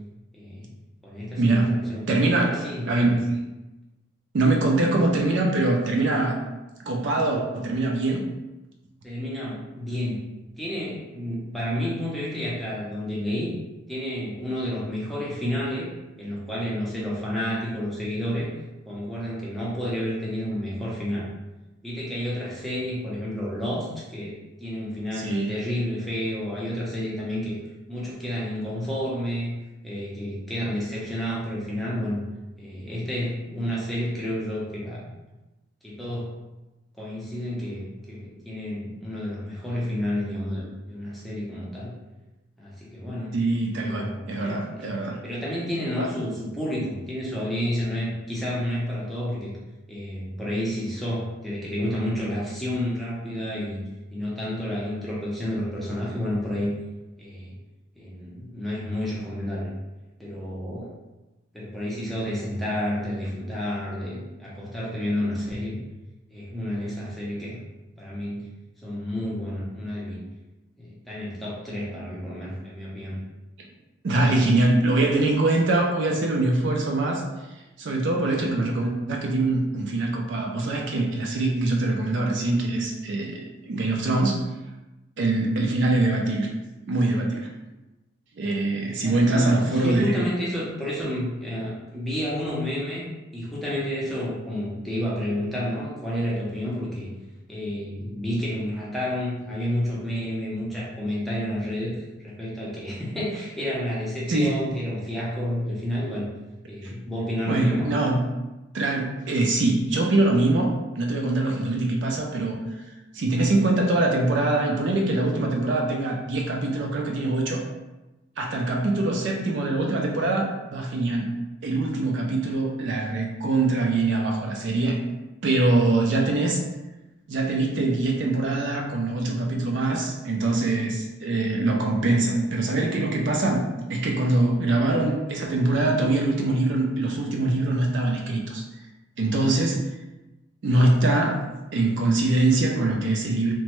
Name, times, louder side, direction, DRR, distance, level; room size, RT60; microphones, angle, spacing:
voice 1, 0.3-0.7 1.0-2.0 2.4-3.3 9.0-10.2 10.6-13.5 13.9-15.9 16.2-18.5 18.9-21.3 21.8-27.6 27.9-29.5 29.8-32.2 32.6-35.1 35.8-36.4 37.0-41.9 42.6-43.4 43.8-44.9 45.2-49.5 49.9-53.8 54.1-56.7 57.2-57.5 58.0-59.7 60.2-60.9 61.5-65.8 66.3-67.6 68.0-68.5 68.8-70.2 70.8-73.2 78.3-78.4 89.0-93.1 93.3-97.1 97.5-106.3 106.7-107.9, left 1 dB, ahead, -7 dB, 0.6 m, -30 dB
voice 2, 1.4-1.7 2.1-3.2 4.3-6.4 6.8-8.2 25.1-25.6 43.3-45.2 46.0-46.1 74.0-77.2 77.8-84.5 85.2-86.5 86.9-87.5 88.4-90.2 104.3-104.7 106.8-106.9 107.5-108.2 108.7-112.9 113.1-117.6 118.4-121.3 121.6-125.0 125.4-126.6 127.3-138.7 139.2-139.8 140.6-141.4 141.7-143.5, right 2 dB, 55° right, 0 dB, 0.4 m, -23 dB
3.0 x 2.2 x 3.0 m, 1.1 s
head